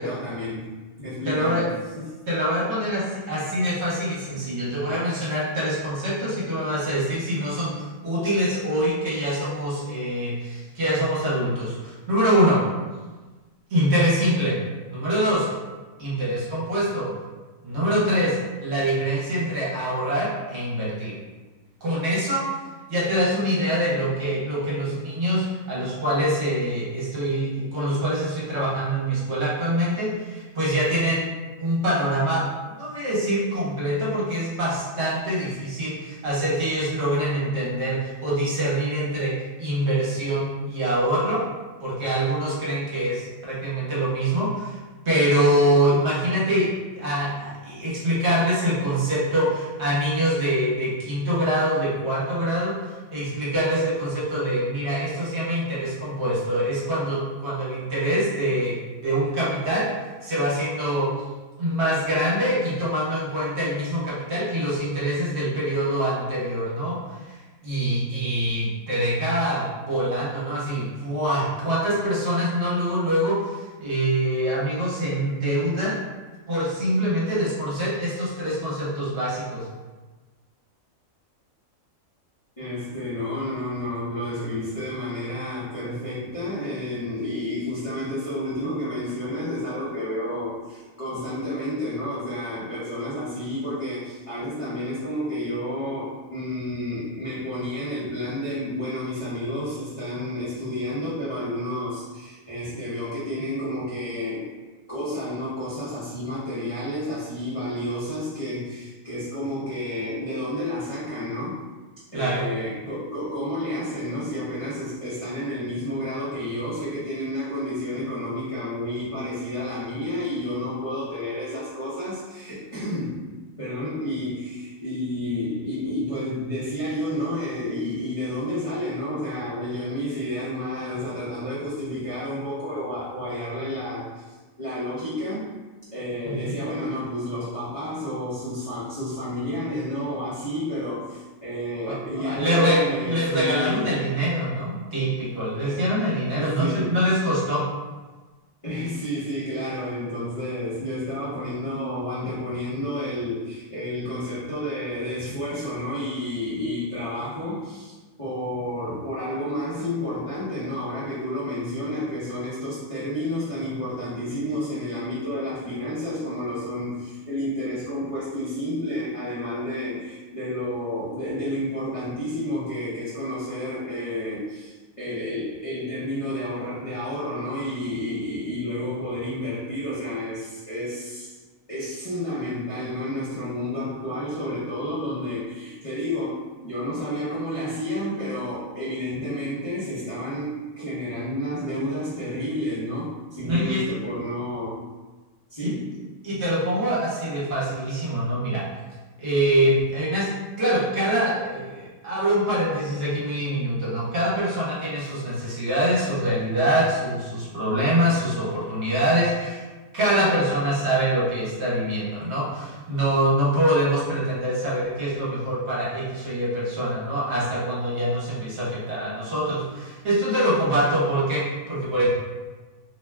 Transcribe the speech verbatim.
también es Te la voy, mexicano. te la voy a poner así, así de fácil y sencillo. Te voy a mencionar tres conceptos y tú me vas a decir si no son útiles hoy que ya somos, eh, que ya somos adultos. Número uno, interés simple. Número dos, interés compuesto. Número tres, la diferencia entre ahorrar e invertir. Con eso ya te das una idea de lo que, lo que los niños a los cuales, eh, estoy, con los cuales estoy trabajando en mi escuela actualmente, pues ya tienen un panorama, no voy a decir completo, porque es bastante difícil hacer que ellos logren entender o discernir entre inversión y ahorro, porque algunos creen que es prácticamente lo mismo, pero imagínate a explicarles el concepto a niños de, de quinto grado, de cuarto grado, explicarles el concepto de, mira, esto se llama interés compuesto, es cuando, cuando el interés de, de un capital se va haciendo más grande y tomando en cuenta el mismo capital y los intereses del periodo anterior, ¿no? Y, y te deja volando, ¿no? Así, ¡wow! ¿Cuántas personas no luego, luego, eh, amigos, se endeudan por simplemente desconocer estos tres conceptos básicos? Este, no, no, no, lo describiste de manera perfecta eh, y justamente eso último que mencionas es algo que veo constantemente, ¿no? O sea, personas así, porque a veces también es como que yo mmm, me ponía en el plan de, bueno, mis amigos están estudiando, pero algunos este, veo que tienen como que cosas, ¿no? Cosas así materiales, así valiosas, que, que es como que, ¿de dónde las sacan, no? Claro. Eh, ¿Cómo le hacen, no? Si apenas están en el mismo grado que yo, sé que tienen una condición económica muy parecida a la mía y yo no puedo tener esas cosas. Perdón, y, y, y, y pues decía yo, ¿no? Eh, y, y de dónde sale, ¿no? O sea, yo en mis ideas más, o sea, tratando de justificar un poco o, o hallarle la, la lógica, eh, decía, bueno, no, pues los papás o sus, sus familiares, ¿no? O así, pero... Eh, les, re, les regalaron el dinero, ¿no? Típico, les dieron el dinero, no, sí. No les costó. Sí, sí, claro, entonces yo estaba poniendo, anteponiendo el, el concepto de, de esfuerzo, ¿no? Y, y trabajo por, por algo más importante, ¿no? Ahora que tú lo mencionas, que son estos términos tan importantísimos en el ámbito de las finanzas, como lo son el interés compuesto y simple, además de De lo, de, de lo importantísimo que, que es conocer eh, el, el término de ahorro, de ahorro, ¿no? Y, y, y luego poder invertir, o sea, es, es, es fundamental, ¿no? En nuestro mundo actual, sobre todo, donde, te digo, yo no sabía cómo le hacían, pero evidentemente se estaban generando unas deudas terribles, ¿no? Simplemente por no... ¿Sí? Y te lo pongo así de facilísimo, ¿no? Mira... Eh, hay unas, claro, cada, eh, abro un paréntesis aquí muy diminuto, ¿no? Cada persona tiene sus necesidades, su realidad, su, sus problemas, sus oportunidades. Cada persona sabe lo que está viviendo, ¿no? No, no podemos pretender saber qué es lo mejor para X o Y persona, ¿no? Hasta cuando ya nos empieza a afectar a nosotros. Esto te lo comparto porque, porque por ejemplo,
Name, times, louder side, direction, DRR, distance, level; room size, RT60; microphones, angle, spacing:
voice 1, 0.0-1.7 1.9-2.1 82.6-104.5 104.9-111.6 112.1-123.3 123.6-134.2 134.6-135.5 135.9-143.9 145.6-145.8 146.3-147.0 148.6-157.9 158.2-181.4 181.7-194.8 195.5-195.9, left 1 dB, 35° left, -12 dB, 0.6 m, -30 dB
voice 2, 1.3-1.6 2.3-12.6 13.7-14.6 14.9-15.5 16.0-17.1 17.6-21.1 21.8-22.4 22.9-31.3 31.6-32.4 32.8-41.4 41.8-44.8 45.0-46.7 47.0-52.7 53.1-59.9 60.2-61.1 61.6-67.0 67.3-76.0 76.5-79.6 112.1-112.5 136.2-136.5 141.9-147.7 193.4-193.8 195.6-195.7 196.2-198.6 199.2-200.3 200.6-209.6 209.9-222.1, equal, 60° right, -6 dB, 1.1 m, -24 dB
2.6 x 2.1 x 3.3 m, 1.3 s
omnidirectional pair, 1.4 m